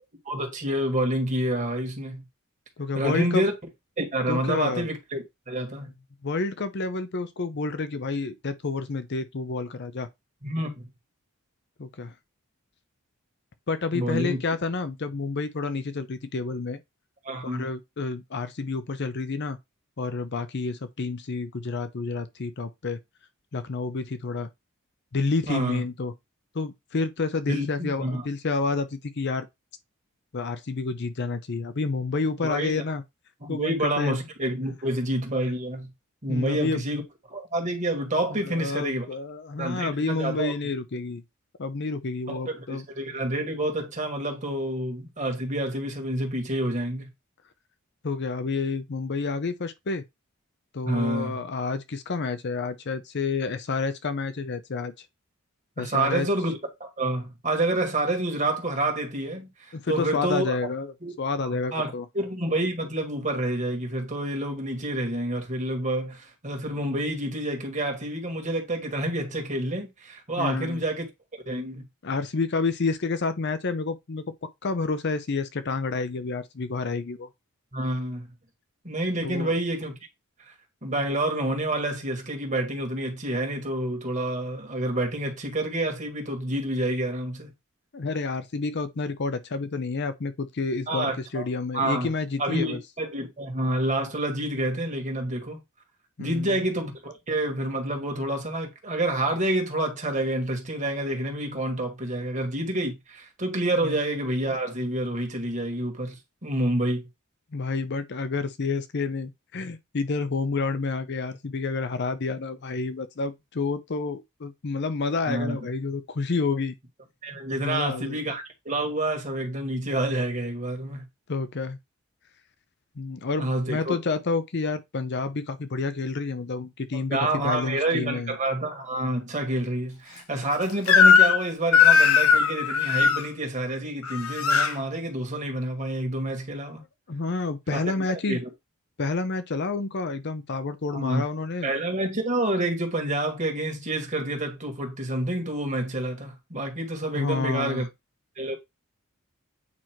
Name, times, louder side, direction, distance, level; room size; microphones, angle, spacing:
voice 1, 0.3-2.2 3.0-3.5 4.0-5.9 10.4-10.9 13.9-14.4 17.2-17.7 25.5-25.8 27.5-28.2 32.4-32.8 33.4-35.9 36.2-37.0 37.3-39.1 39.6-40.5 42.3-47.1 50.9-51.4 55.8-60.6 61.0-61.1 61.4-71.1 71.3-71.9 77.7-78.3 78.8-80.0 80.4-80.5 80.8-87.5 90.9-91.5 91.7-92.1 92.4-95.6 96.2-107.1 115.3-115.6 117.2-121.1 123.4-124.0 126.9-136.8 137.7-137.8 138.1-138.4 140.9-141.2 141.6-147.9 148.4-148.6, right 1 dB, 35° right, 1.9 m, -28 dB
voice 2, 2.8-3.4 4.3-4.9 6.2-10.1 11.8-12.1 13.7-16.8 17.4-19.6 20.0-23.0 23.5-24.5 25.1-26.1 26.5-29.5 30.3-33.0 33.5-34.2 36.3-36.8 38.3-41.2 41.6-42.8 48.0-50.0 50.7-54.9 55.8-56.3 59.7-62.1 70.4-70.8 72.0-77.3 79.2-79.5 87.9-92.8 96.2-96.6 103.8-103.9 107.5-116.8 117.5-118.2 121.3-121.8 123.0-128.4 137.1-138.4 139.0-141.7 147.1-147.9, left 4 dB, 55° left, 0.6 m, -29 dB
Crying sobbing / Screech, 130.9-131.4 131.7-133.2 134.0-134.7, left 6 dB, 85° left, 0.8 m, -18 dB
8.6 x 2.9 x 4.5 m
head